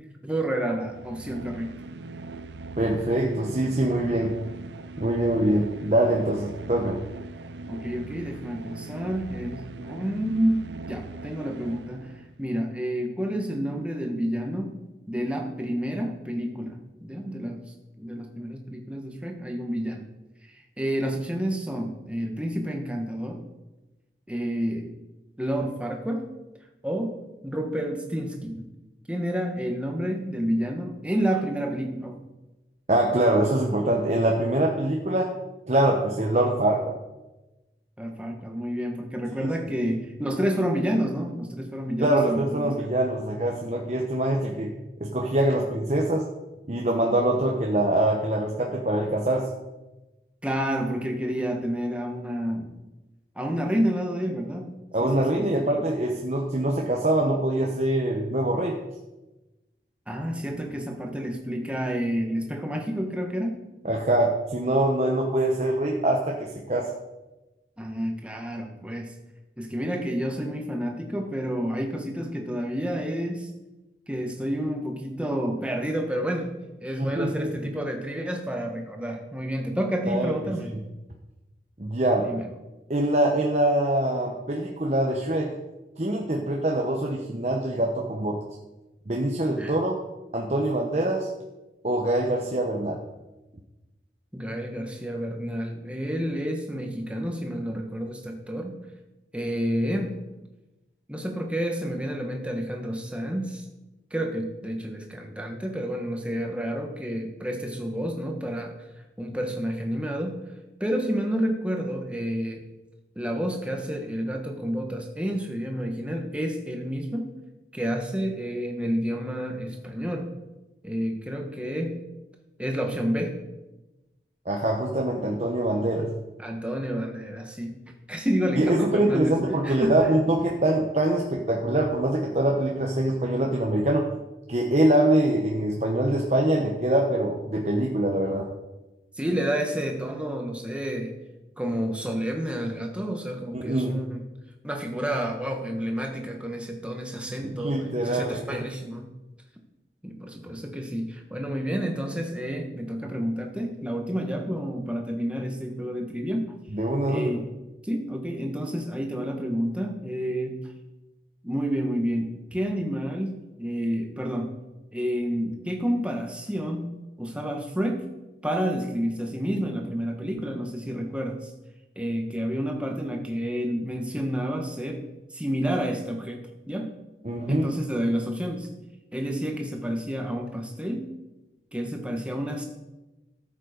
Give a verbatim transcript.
Burro era la opción correcta. Perfecto, sí, sí, muy bien. Muy bien, muy bien. Dale, entonces, toca. Ok, ok, déjame pensar. Es un- Ya, tengo la pregunta. Mira, eh, ¿cuál es el nombre del villano de la primera película? ¿Ya? De las, de las primeras películas de Shrek hay un villano. Eh, las opciones son eh, el príncipe encantador, eh, Lord Farquaad o Rumpelstiltskin. ¿Quién era el nombre del villano en la primera película? Ojo. Ah, claro, eso es importante. En la primera película, claro, pues es Lord Farquaad. Lord Farquaad, muy bien, porque Sí, recuerda sí. que los tres fueron villanos, ¿no? Los tres fueron villanos Claro, los en dos son los películas. villanos acá, sino que este man es el que escogía a las princesas y lo mandó al otro que la, a que la rescate para él casarse. Claro, porque él quería tener a una, a una reina al lado de él, ¿verdad? A Sí, sí, una reina y sí. aparte, eh, si no, si no se casaba, no podía ser nuevo rey, pues. Ah, cierto que esa parte le explica el espejo mágico, creo que era. Ajá, si no, no, él no puede ser rey hasta que se casa. Ah, claro, pues. Es que mira que yo soy muy fanático, pero hay cositas que todavía es que estoy un poquito perdido, pero bueno, es bueno hacer este tipo de trivias para recordar. Muy bien, te toca a ti Claro que preguntarme. sí. Ya. Dímelo. En la, en la película de Shrek, ¿quién interpreta la voz original del gato con botas? ¿Benicio del Toro, Antonio Banderas o Gael García Bernal? Gael García Bernal. Él es mexicano, si mal no recuerdo, este actor. Eh, no sé por qué se me viene a la mente Alejandro Sanz. Creo que de hecho él es cantante, pero bueno, no sería raro que preste su voz, ¿no? Para un personaje animado. Pero si mal no recuerdo, eh, la voz que hace el gato con botas en su idioma original es el mismo que hace eh, en el idioma español. Eh, creo que es la opción B. Ajá, justamente Antonio Banderas. Antonio Banderas, sí. Casi digo Y es Alejandro súper Fernández. interesante porque le da un toque tan, tan espectacular, por más de que toda la película sea en español latinoamericano, que él hable en español de España le queda, pero de película, la verdad. Sí, le da ese tono, no sé, como solemne al gato, o sea, como que es Ujú. un- una figura, wow, emblemática con ese tono, ese acento, ese acento Literal. españolísimo. Y por supuesto que sí. Bueno, muy bien, entonces eh, me toca preguntarte, la última ya, como para terminar este juego de trivia. De una, de una. Eh, sí, ok, entonces ahí te va la pregunta. Eh, Muy bien, muy bien. ¿Qué animal, eh, perdón, en qué comparación usaba Shrek para describirse a sí mismo en la primera película? No sé si recuerdas, eh, que había una parte en la que él mencionaba ser similar a este objeto, ¿ya? Ujú. Entonces te doy las opciones. Él decía que se parecía a un pastel, que él se parecía a una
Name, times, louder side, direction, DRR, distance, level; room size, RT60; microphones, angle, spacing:
voice 1, 0.2-1.7 7.7-12.1 12.4-14.7 15.1-17.6 18.0-20.1 20.4-23.4 24.3-24.9 25.4-26.3 26.8-27.1 27.4-28.6 29.1-32.2 38.0-42.7 50.4-52.7 53.3-54.7 55.0-55.6 60.1-63.6 67.8-69.1 69.6-73.5 74.1-76.5 76.8-80.7 82.2-82.5 89.6-89.7 94.3-98.8 99.3-100.1 101.1-103.7 104.1-108.7 109.2-110.4 110.8-112.6 113.1-117.3 117.7-120.3 120.8-122.0 122.6-123.3 126.4-127.7 128.1-129.4 129.6-129.9 139.1-141.1 141.6-144.2 144.6-147.8 148.0-149.1 150.0-156.5 157.1-157.5 157.8-160.6 161.4-164.5 164.9-166.9 167.2-168.0 168.4-171.5 171.9-175.0 175.3-176.4 176.7-176.9 177.5-178.7 179.1-181.1 181.7-182.6, equal, 5° right, 2 dB, 1.4 m, -29 dB
sound 1, 0.7-12.4, right 3 dB, 80° right, 0.6 m, -40 dB
voice 2, 2.8-4.3 5.0-7.0 32.9-35.3 35.7-37.0 39.4-39.5 39.8-39.9 42.0-46.3 46.7-49.5 54.9-58.8 63.8-66.9 77.0-77.5 80.1-80.3 81.8-82.3 82.9-85.6 86.0-88.4 89.1-90.0 90.3-91.3 91.8-93.0 124.5-126.1 128.6-134.1 134.5-138.5 143.5-144.0 147.4-148.7 156.7-157.3 177.2-177.7, right 1 dB, 40° right, 0 dB, 1.0 m, -24 dB
13.0 x 7.4 x 5.2 m, 1.0 s
head